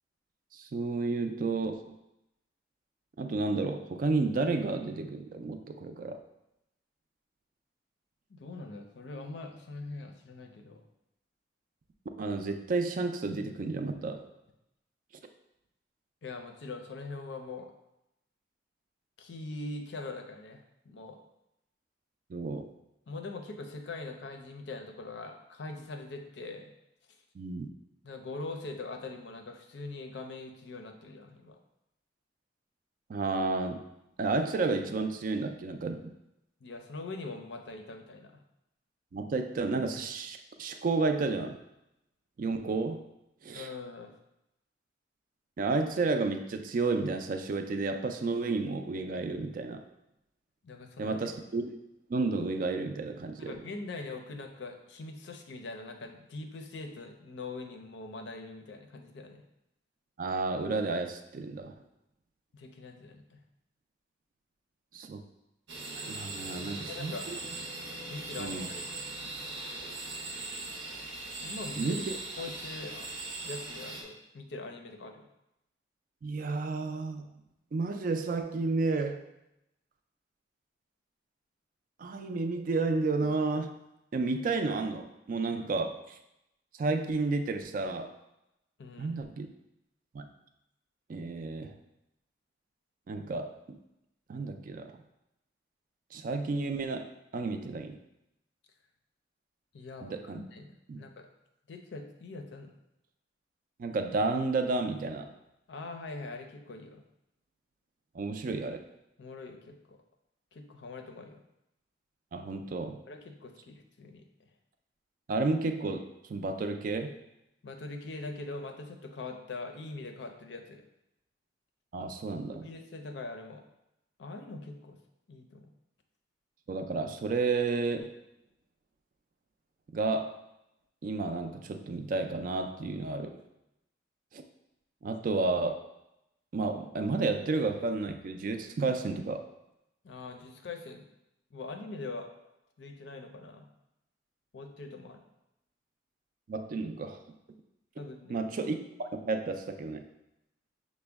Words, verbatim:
そういうと、あとなんだろう、他に誰が出てくるんだろう、もっとこれから。どうなんだろう。それはあんまその辺は知らないけど。あの、絶対シャンクスが出てくるんじゃん、また。いや、もちろんその辺はもう、キーキャラだからね。もそう。う、もうでも結構世界の怪人みたいなところが開示されてって、うん。だから五老星とかあたりもなんか普通に画面映るようになってるじゃん、今。ああ、あいつらが一番強いんだっけなんか、いや、その上にもまたいたみたいな。また言ったら、なんかし思考がいたじゃん。四校うん。いやあいつらがめっちゃ強いみたいな最初言われて、で、やっぱその上にも上がいるみたいな。で、だからその、またそどんどん上がいるみたいな感じなんかで。現代で置くなんか秘密組織みたいな、なんかディープステートの上にもうまだいるみたいな感じだよね。ああ、裏で操ってるんだ。的なやつだよね。そっか、なんかその、でなんか、むしろあれじゃない。今見てる見て、こいつやつである、見てるアニメとかある。いやー、マジで最近ね、アニメ見てないんだよな。いや、見たいのあんのもうなんか、最近出てるさ、うん。なんだっけ、まえー、なんか、なんだっけな。最近有名なアニメって何いや、わだ、かんないな。なんか、出てるやつ、いいやつあるの。なんか、ダウンダダンみたいな。ああー、はいはい、あれ結構いいよ。面白いあれ。おもろいよ、結構。結構ハマるとこあるよ。あ、本あれは当。結構好き、普通に。あれも結構、そのバトル系。バトル系だけど、またちょっと変わった、いい意味で変わってるやつ。あ、そうなんだ。技術性高いあれも。ああいうの結構いいと思う。そうだから、それが、今なんかちょっと見たいかなっていうのがある。あとは、まあ、えまだやってるかわかんないけど、呪術廻戦とか、ああ、呪術廻戦はアニメでは続いてないのかな。終わってるとこある。やってるのか。多分、まあ、ちょ、一個前に流行ったやつだけどね。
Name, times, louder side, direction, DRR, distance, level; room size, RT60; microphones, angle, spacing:
voice 1, 0.5-1.9 3.2-6.2 12.2-14.2 22.3-22.7 27.4-27.7 33.1-33.8 34.2-36.0 39.1-41.6 42.4-43.0 43.4-43.7 45.6-49.8 51.0-51.8 52.1-53.6 60.2-61.7 64.9-65.2 66.0-67.4 68.4-68.7 71.8-72.2 76.2-77.3 77.7-79.2 82.0-83.7 84.1-86.2 86.8-88.1 89.0-89.5 90.1-90.3 91.1-91.7 93.1-93.8 94.3-94.9 96.1-98.0 100.0-100.4 100.9-101.0 103.8-105.3 108.1-108.9 112.3-113.0 115.3-117.2 121.9-122.7 126.7-128.1 129.9-130.4 131.0-133.4 134.3-134.4 135.0-135.8 136.5-139.4 146.5-147.2 148.3-150.0, right 3 dB, 45° right, 7 dB, 0.3 m, -31 dB
voice 2, 8.3-10.8 16.2-17.7 19.2-21.2 23.1-26.7 28.0-31.6 36.6-38.4 43.5-44.1 50.6-51.2 53.4-59.4 62.5-63.4 66.6-67.5 68.1-69.0 71.4-72.1 72.4-73.1 73.5-75.3 88.8-89.2 99.7-101.3 101.7-102.7 105.7-107.0 109.2-110.0 110.5-111.4 113.1-114.2 117.6-120.8 122.6-123.6 124.2-125.0 125.3-125.7 140.0-141.0 141.5-142.3 142.8-143.7 144.5-145.2 148.0-148.5, left 3 dB, 65° left, 5 dB, 0.5 m, -42 dB
sound 1, 65.7-74.0, right 2 dB, 80° right, 0.7 m, -40 dB
5.9 x 2.1 x 3.4 m, 0.87 s
head